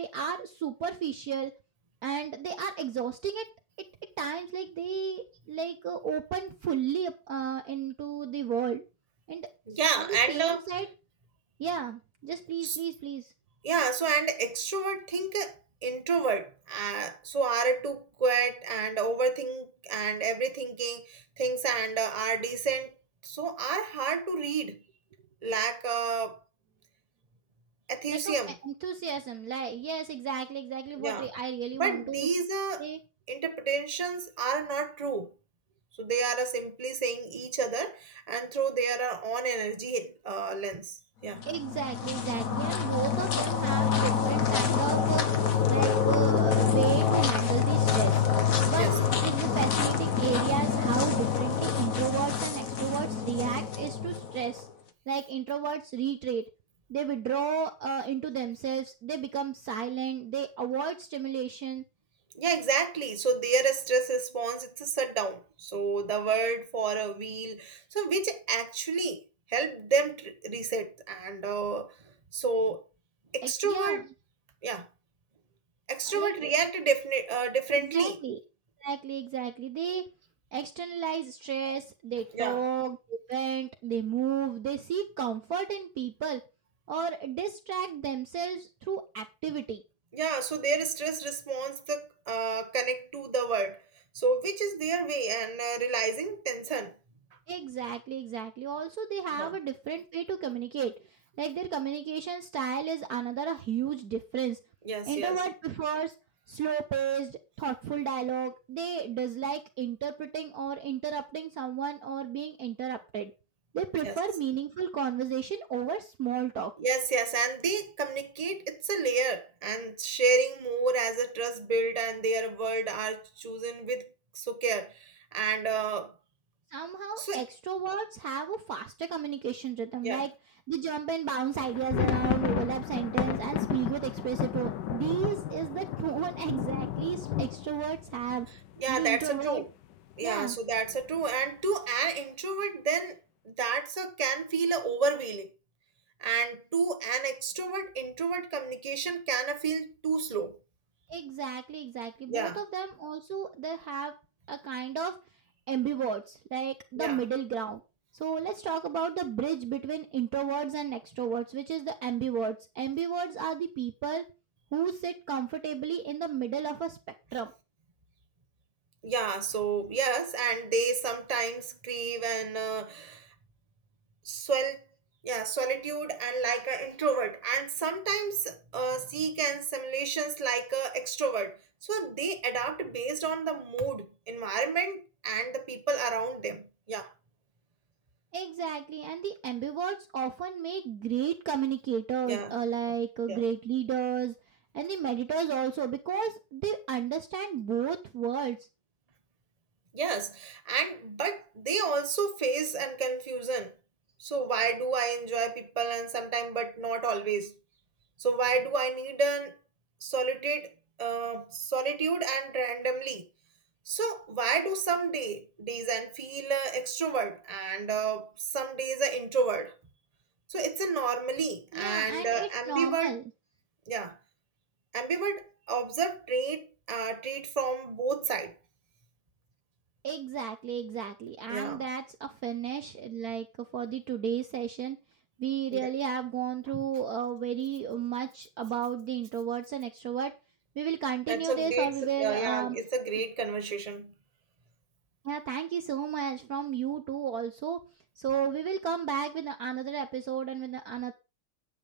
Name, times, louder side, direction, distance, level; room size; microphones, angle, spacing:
voice 1, 0.0-1.5 2.0-3.5 4.2-8.8 9.3-9.5 10.0-10.9 11.6-13.3 28.1-32.3 32.8-33.0 41.5-45.3 45.7-48.2 48.6-54.7 55.1-56.4 56.9-61.8 73.4-74.0 76.1-76.5 77.7-78.4 78.8-80.0 80.5-86.4 86.9-89.8 97.5-100.9 101.4-104.6 105.1-106.1 106.5-113.3 113.7-116.7 126.7-130.3 130.7-138.5 138.9-139.6 140.2-140.6 151.1-154.1 154.5-155.2 155.7-157.8 158.2-164.2 164.7-167.0 167.3-167.5 188.3-194.3 194.7-198.6 221.7-223.2 230.0-233.5 233.7-235.0 235.4-240.4 240.8-242.8 245.2-247.8 248.2-251.1, right 8 dB, 60° right, 1.1 m, -32 dB
voice 2, 9.7-10.6 12.6-12.8 13.6-15.5 15.8-22.9 23.2-24.8 25.4-26.4 27.9-28.5 31.0-31.3 31.7-32.9 33.3-35.3 36.0-41.0 41.2-41.5 48.7-48.9 62.3-69.2 69.5-71.9 72.3-72.8 73.3-74.0 74.6-74.9 75.9-78.2 82.3-82.6 90.1-93.8 94.1-96.9 99.4-99.5 104.8-105.4 114.0-114.2 116.8-124.1 124.3-126.1 127.2-127.4 130.0-130.3 138.8-139.7 140.2-143.2 143.4-145.5 146.2-150.6 152.3-152.6 157.0-157.2 169.0-173.2 174.2-174.8 175.2-181.5 181.8-187.1 192.3-192.5 193.3-193.4 199.9-203.7 204.2-207.5 208.2-209.5 210.0-210.7 211.0-213.2 213.9-219.7 220.5-223.2 223.9-224.2 224.9-228.5 231.5-231.8 235.7-235.8 241.3-244.1, right 5 dB, 25° right, 1.1 m, -30 dB
sound 1, 41.3-54.7, left 7 dB, 50° left, 1.3 m, -27 dB
sound 2, 131.6-139.3 139.6-139.7 140.0-140.2 140.7-141.2, left 12 dB, 70° left, 1.3 m, -33 dB
9.9 x 7.3 x 5.1 m
omnidirectional pair, 2.1 m